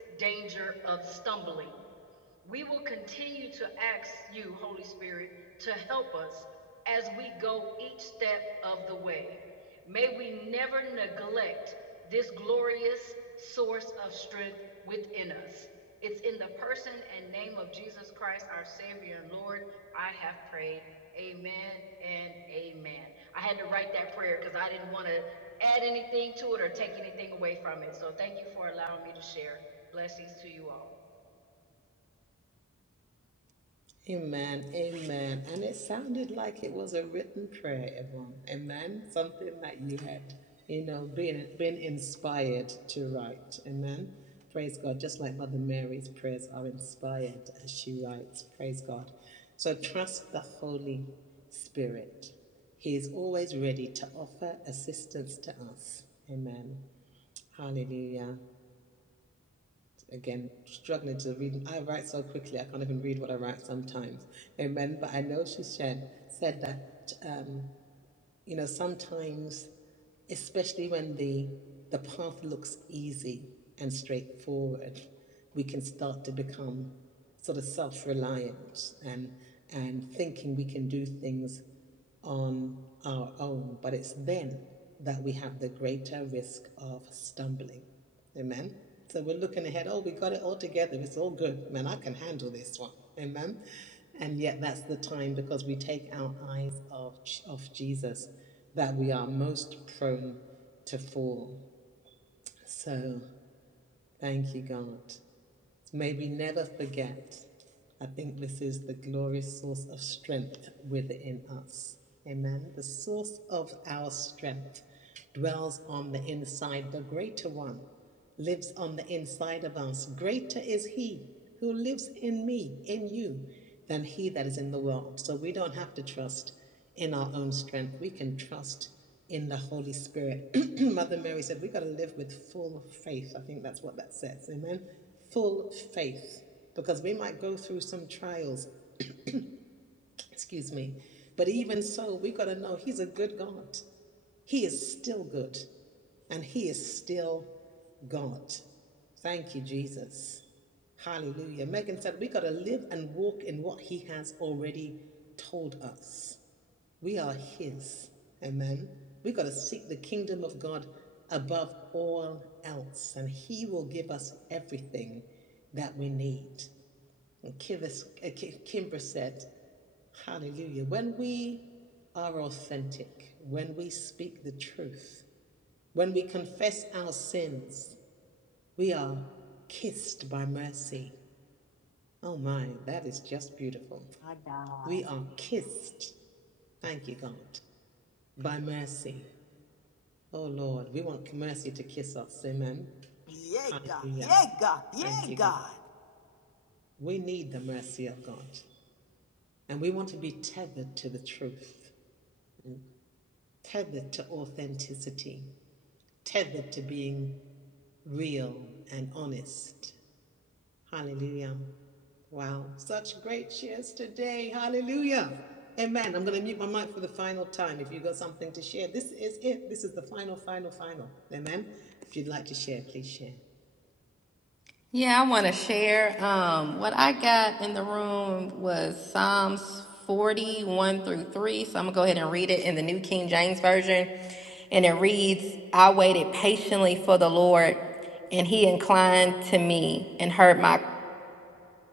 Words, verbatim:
danger of stumbling. We will continue to ask you, Holy Spirit, to help us as we go each step of the way. May we never neglect this glorious source of strength within us. It's in the person and name of Jesus Christ, our Savior and Lord, I have prayed. Amen and amen. I had to write that prayer because I didn't want to add anything to it or take anything away from it. So thank you for allowing me to share. Blessings to you all. Amen, amen. And it sounded like it was a written prayer, Yvonne. Amen. Something that you had, you know, been, been inspired to write. Amen. Praise God. Just like Mother Mary's prayers are inspired as she writes. Praise God. So trust the Holy Spirit. He is always ready to offer assistance to us. Amen. Hallelujah. Again, struggling to read. I write so quickly, I can't even read what I write sometimes. Amen. But I know she said, said that, um, you know, sometimes, especially when the, the path looks easy and straightforward, we can start to become sort of self-reliant and, and thinking we can do things on our own. But it's then that we have the greater risk of stumbling. Amen. So we're looking ahead, oh, we got it all together, it's all good. Man, I can handle this one. Amen. And yet that's the time, because we take our eyes off, off Jesus, that we are most prone to fall. So thank you, God. May we never forget. I think this is the glorious source of strength within us. Amen. The source of our strength dwells on the inside, the greater one lives on the inside of us. Greater is he who lives in me, in you, than he that is in the world. So we don't have to trust in our own strength. We can trust in the Holy Spirit. Mother Mary said, we got to live with full faith. I think that's what that says. Amen. Full faith. Because we might go through some trials. Excuse me. But even so, we got to know he's a good God. He is still good. And he is still God. Thank you, Jesus. Hallelujah. Megan said we got to live and walk in what he has already told us. We are his. Amen. We got to seek the kingdom of God above all else, and he will give us everything that we need. And Kimbra said, hallelujah, when we are authentic, when we speak the truth, when we confess our sins, we are kissed by mercy. Oh my, that is just beautiful. We are kissed, thank you, God, by mercy. Oh Lord, we want mercy to kiss us, amen? Yeah, God, yeah, God, yeah, God. God. We need the mercy of God. And we want to be tethered to the truth, tethered to authenticity, tethered to being real and honest. Hallelujah. Wow, such great shares today. Hallelujah. Amen. I'm going to mute my mic for the final time. If you've got something to share, this is it. This is the final, final, final. Amen. If you'd like to share, please share. Yeah, I want to share. Um, what I got in the room was Psalms forty, one through three. So I'm going to go ahead and read it in the New King James Version. And it reads, I waited patiently for the Lord, and he inclined to me and heard my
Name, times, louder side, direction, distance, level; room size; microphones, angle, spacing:
voice 1, 0.1-1.8 2.4-5.3 5.6-6.4 6.8-9.4 9.9-11.5 12.0-13.1 13.4-14.5 14.8-15.7 16.0-19.6 19.9-20.8 21.1-25.2 25.6-29.6 29.9-30.9, right 4 dB, 85° right, 1.6 m, -35 dB
voice 2, 34.1-40.4 40.7-44.1 44.5-51.1 51.5-52.3 52.8-56.0 56.3-56.8 57.5-58.4 60.1-66.1 66.4-67.7 68.5-69.7 70.3-71.6 71.9-73.5 73.8-75.1 75.5-76.9 77.4-79.3 79.7-81.6 82.2-82.8 83.0-84.6 85.0-87.9 88.3-88.7 89.1-98.3 98.7-100.4 100.9-101.6 102.6-103.3 104.2-105.2 105.9-107.4 108.0-111.9 112.3-114.7 115.0-117.8 118.4-121.2 121.6-123.5 123.9-126.4 127.0-128.9 129.3-134.8 135.3-136.4 136.8-138.6 139.0-139.5 140.3-143.8 144.5-145.7 146.3-147.4 148.0-148.6 149.2-150.4 151.0-154.9 155.4-156.4 157.0-158.1 158.4-158.9 159.2-160.9 161.3-165.2 165.7-166.7 167.4-169.4 170.1-171.6 172.1-175.2 175.9-177.9 178.8-179.3 179.7-181.1 182.2-184.1 184.8-186.1 186.8-187.4 188.4-189.2 190.3-192.9 193.6-194.3 195.0-195.5 197.0-198.6 199.7-201.7 202.6-202.8 203.6-205.5 206.3-207.4 208.1-209.9 210.9-211.7 212.3-215.4 215.8-221.6 222.1-223.4, right 3 dB, 35° right, 0.6 m, -36 dB
voice 3, 184.2-185.0 193.3-195.7, left 6 dB, 75° left, 0.5 m, -29 dB
voice 4, 224.9-229.8 230.1-234.1 234.7-235.4 235.7-237.8 238.3-240.8, right 1 dB, ahead, 0.8 m, -24 dB
30.0 x 15.5 x 9.3 m
head